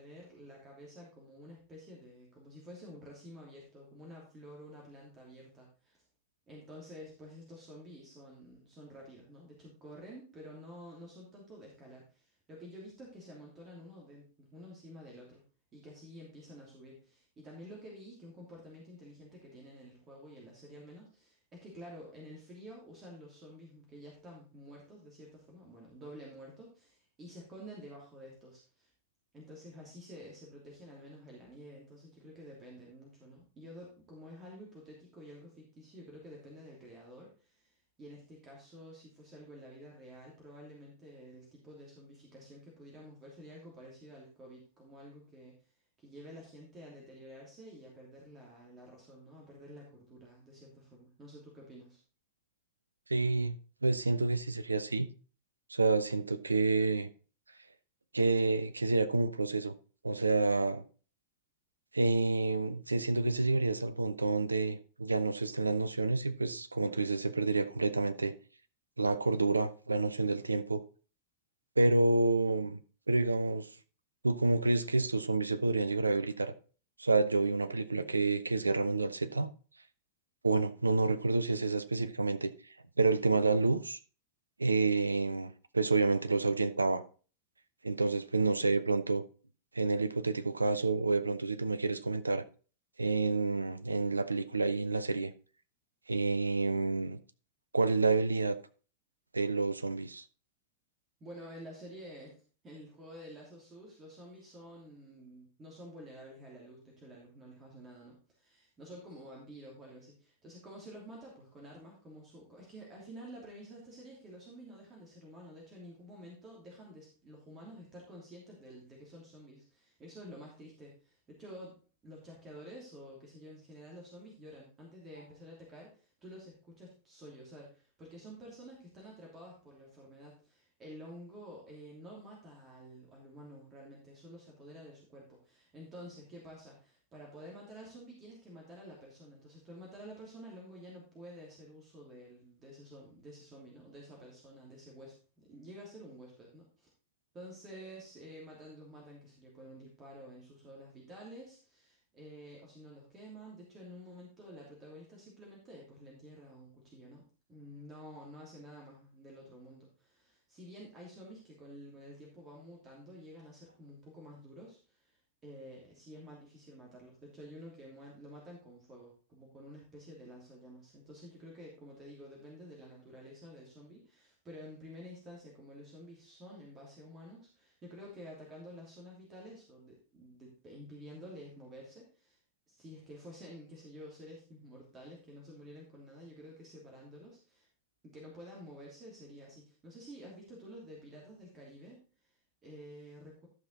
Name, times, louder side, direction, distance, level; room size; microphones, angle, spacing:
voice 1, 0.0-6.0 6.5-15.4 15.7-28.9 29.3-45.7 46.0-52.0 101.2-102.4 102.6-146.9 147.3-182.4 182.7-187.7 188.0-193.5, equal, 25° right, 2.9 m, -51 dB
voice 2, 53.1-53.6 53.8-55.1 55.7-57.1 58.1-59.7 60.0-60.8 61.9-68.3 69.0-70.8 71.8-72.8 73.1-73.7 74.2-76.5 77.0-79.5 80.4-82.5 83.0-84.0 84.6-87.0 87.8-89.2 89.7-92.4 93.0-95.3 96.1-97.2 97.7-98.6 99.3-100.2, right 3 dB, 80° right, 0.6 m, -29 dB
12.0 x 5.9 x 4.0 m
figure-of-eight pair, 90°, 0 cm